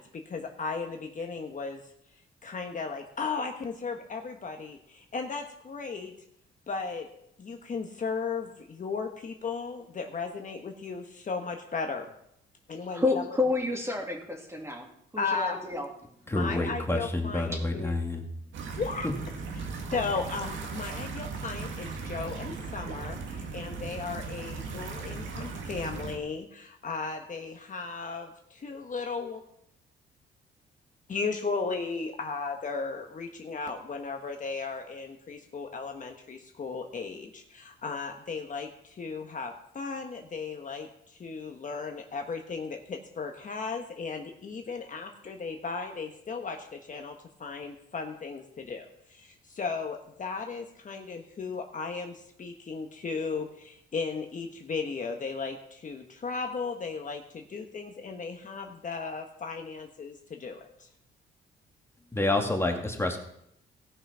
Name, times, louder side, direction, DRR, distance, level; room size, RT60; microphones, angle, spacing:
voice 1, 0.0-1.8 2.4-6.1 6.7-7.1 7.4-12.1 12.7-13.2 15.2-15.6 16.3-17.9 18.8-19.1 19.6-29.4 31.1-60.9, left 4 dB, 40° left, 4 dB, 1.3 m, -36 dB
voice 2, 12.9-14.9 15.1-15.9 17.5-17.7 19.9-20.0, left 3 dB, 15° right, 1 dB, 2.6 m, -30 dB
voice 3, 16.3-18.3 62.1-63.2, left 2 dB, 10° left, 2 dB, 2.2 m, -28 dB
sound 1, 18.5-26.2, right 4 dB, 70° right, 2.0 m, -37 dB
17.0 x 5.9 x 5.6 m, 0.75 s
cardioid pair, 90°, 20 cm